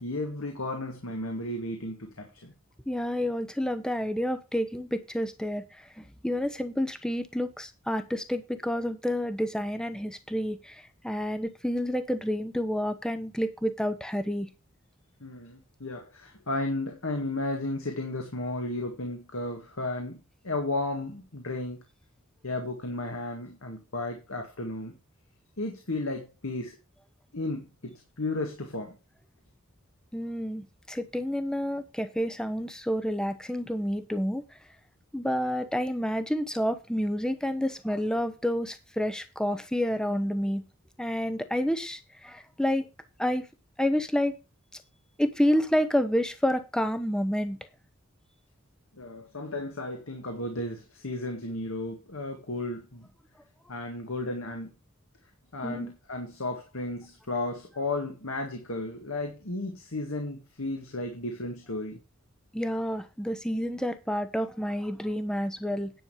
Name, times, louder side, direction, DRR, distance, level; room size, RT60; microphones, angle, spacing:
voice 1, 0.0-2.5 15.2-21.8 22.4-25.0 25.6-26.8 27.3-29.0 48.9-53.1 53.7-54.7 55.5-62.0, left 2 dB, 70° left, 3 dB, 2.0 m, -34 dB
voice 2, 2.9-14.5 30.1-34.4 35.1-40.6 41.0-42.9 43.2-43.4 43.8-44.4 45.2-47.6 55.6-55.9 62.5-65.9, equal, 5° left, 10 dB, 0.8 m, -29 dB
10.0 x 6.5 x 5.6 m, 0.29 s
head